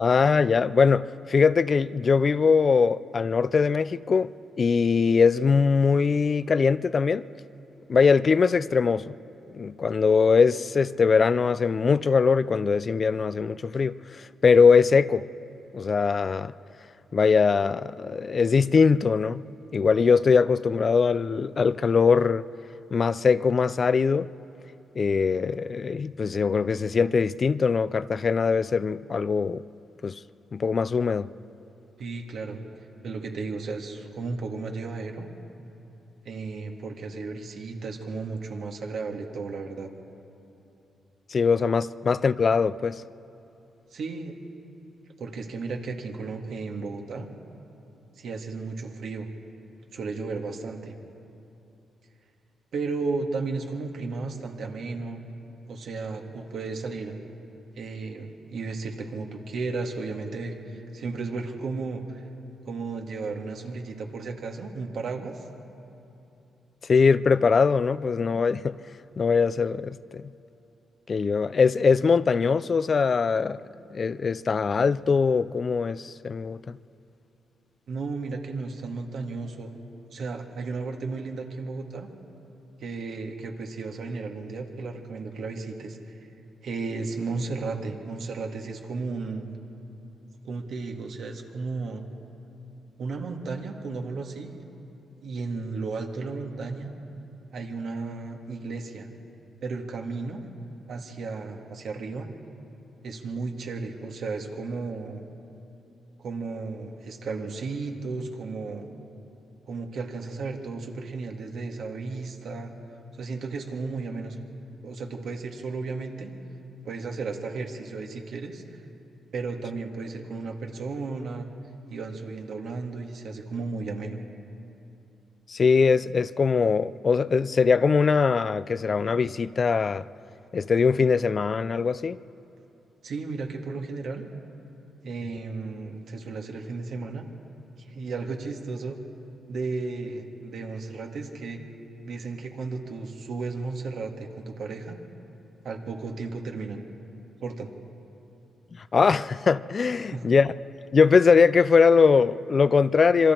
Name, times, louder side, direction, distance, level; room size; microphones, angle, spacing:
voice 1, 0.0-4.3 4.6-7.2 7.9-9.1 9.5-15.2 15.7-16.5 17.1-19.4 19.7-22.4 22.9-24.3 25.0-29.6 30.0-30.2 30.5-31.3 41.3-43.0 66.9-68.8 69.2-70.3 71.1-73.6 73.9-76.8 125.5-130.0 130.5-132.2 148.9-150.5 150.9-153.3, left 5 dB, 50° left, 0.5 m, -21 dB
voice 2, 32.0-32.6 33.0-35.3 36.3-39.9 43.9-44.4 45.2-47.3 48.2-49.3 49.9-51.0 52.7-55.2 55.7-57.1 57.8-62.2 62.7-65.4 77.9-79.7 80.1-82.1 82.8-86.3 86.6-89.5 90.4-92.1 93.0-94.5 95.2-96.9 97.5-99.1 99.6-100.4 100.9-102.3 103.0-105.2 106.2-108.9 109.7-112.7 113.2-114.4 114.8-116.3 116.8-118.8 119.3-121.5 121.9-124.2 133.0-134.2 135.0-137.3 137.9-139.0 139.5-141.6 142.0-145.0 145.6-146.8 147.4-147.7 150.1-150.2, right 4 dB, 70° right, 2.2 m, -34 dB
26.5 x 23.0 x 4.5 m
cardioid pair, 70°, 0 cm